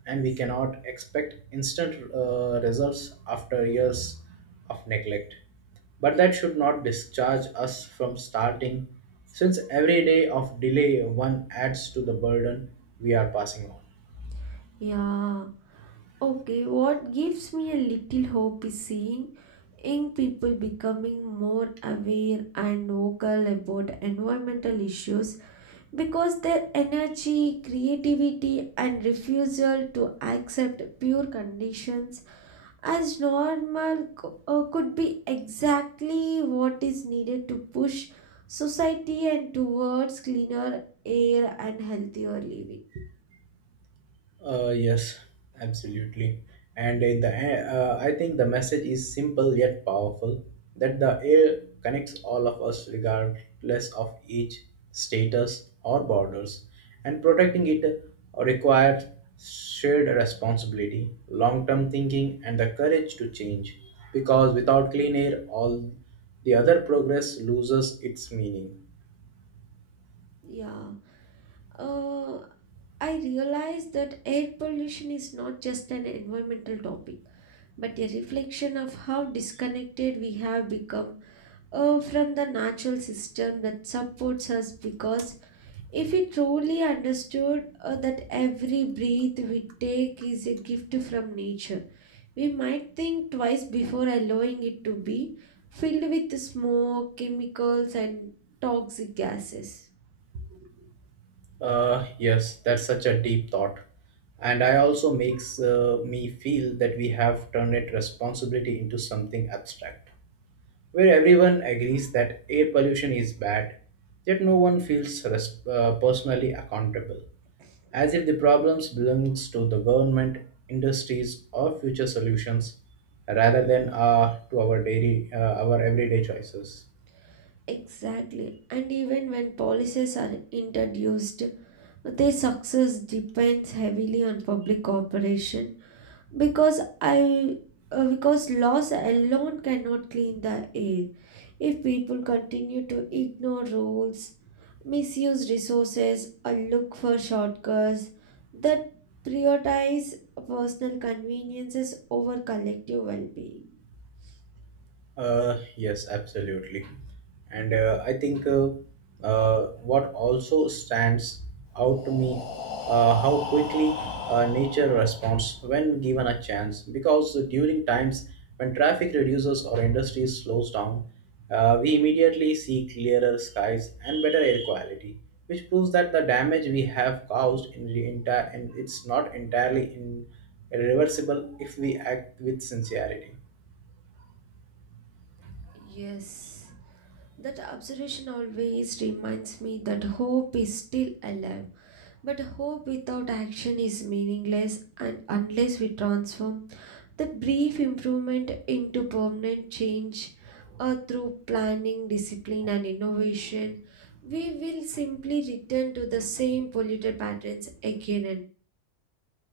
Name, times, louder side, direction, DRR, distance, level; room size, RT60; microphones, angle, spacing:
voice 1, 0.1-1.3 1.5-4.1 4.7-5.2 6.0-8.8 9.3-12.6 13.0-13.8 44.4-45.2 45.6-46.3 46.8-50.4 50.8-51.6 51.8-53.3 53.6-54.6 54.9-55.6 55.8-56.6 57.0-57.9 58.4-59.0 59.4-63.7 64.1-65.9 66.4-68.7 101.6-103.7 104.4-109.9 110.9-113.7 114.3-117.2 117.9-120.3 120.7-122.7 123.3-126.8 155.2-156.9 157.5-158.7 159.2-161.3 161.7-162.4 162.9-168.2 168.6-171.0 171.5-175.1 175.5-180.2 180.7-183.2, right 6 dB, 85° right, 6 dB, 1.2 m, -24 dB
voice 2, 14.8-15.5 16.2-19.3 19.8-34.1 34.5-38.2 38.5-40.8 41.0-42.8 70.4-70.9 71.8-72.4 73.0-77.0 77.8-85.3 85.9-91.8 92.4-95.3 95.7-98.3 98.6-99.8 127.7-131.5 131.8-137.5 137.9-144.3 144.8-148.1 148.5-148.8 149.2-150.2 150.5-153.6 185.7-186.7 187.4-203.8 204.2-208.4, right 6 dB, 55° right, 5 dB, 0.8 m, -28 dB
Breathing, 161.8-165.7, left 5 dB, 80° left, 1.4 m, -35 dB
4.5 x 3.1 x 2.5 m, 0.38 s
omnidirectional pair, 1.6 m